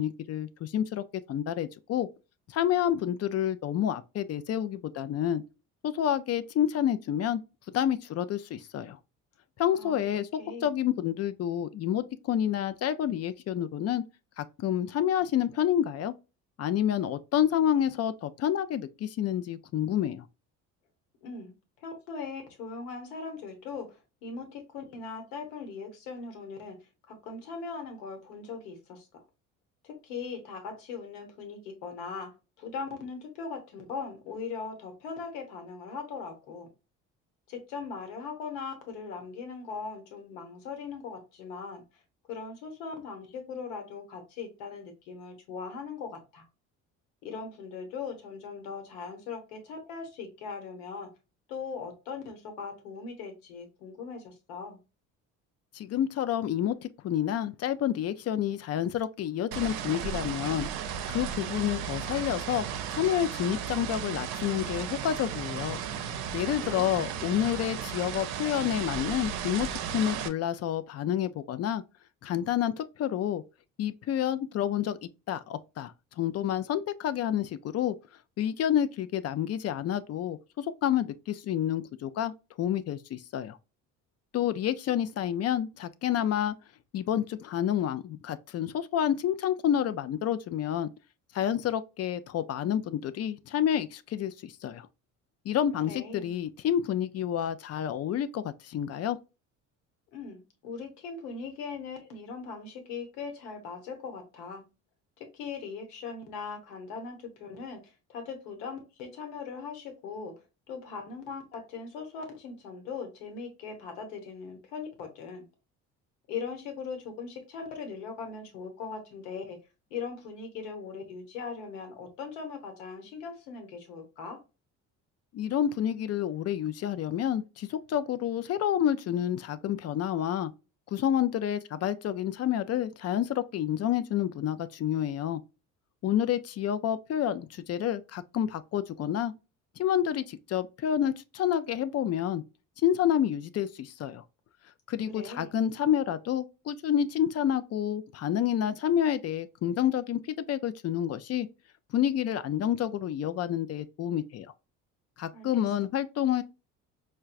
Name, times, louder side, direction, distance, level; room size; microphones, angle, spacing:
voice 1, 0.0-2.1 2.5-5.4 5.8-7.4 7.7-9.0 9.6-14.0 14.4-16.1 16.6-20.2 55.7-60.7 61.1-62.7 62.9-65.8 66.3-71.8 72.2-73.4 73.8-78.0 78.4-83.6 84.3-86.6 86.9-90.9 91.3-94.9 95.5-99.2 125.3-130.5 130.9-135.4 136.0-139.3 139.8-142.4 142.8-144.2 144.9-151.5 151.9-154.5 155.2-156.4, left 10 dB, 45° left, 0.4 m, -29 dB
voice 2, 21.2-21.5 21.8-26.8 27.1-29.1 29.8-36.7 37.5-42.0 42.3-46.5 47.2-51.1 51.5-54.8 66.6-66.9 95.9-96.3 100.1-104.6 105.2-110.3 110.7-115.5 116.3-119.6 119.9-124.4 145.1-145.6 155.3-155.7, left 5 dB, 90° left, 1.1 m, -40 dB
sound 1, 59.5-70.3, right 8 dB, 75° right, 0.6 m, -35 dB
4.5 x 2.2 x 2.4 m
supercardioid pair, 70°, 37 cm